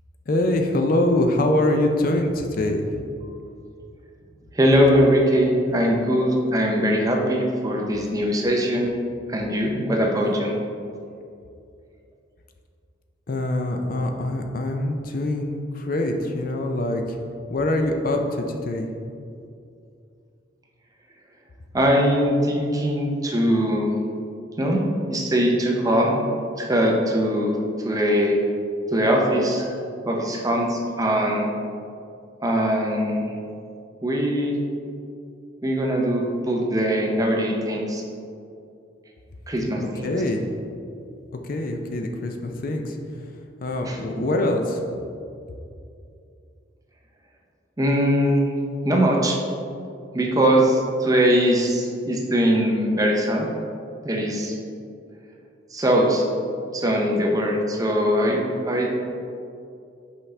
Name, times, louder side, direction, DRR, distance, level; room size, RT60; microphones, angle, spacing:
voice 1, 0.3-2.9 13.3-17.2 17.5-18.9 39.8-40.4 41.4-43.0 43.6-44.8, left 1 dB, 50° left, 4 dB, 0.5 m, -24 dB
voice 2, 4.5-8.9 9.3-10.5 21.7-23.9 24.6-26.2 26.6-27.5 27.8-28.4 28.9-29.7 30.0-31.5 32.4-33.3 34.0-34.6 35.6-38.0 39.5-40.1 43.9-44.0 47.8-48.4 48.8-49.4 50.1-53.5 54.0-54.5 55.7-56.2 56.7-58.9, equal, 20° right, 0 dB, 0.6 m, -21 dB
5.6 x 5.6 x 3.3 m, 2.5 s
head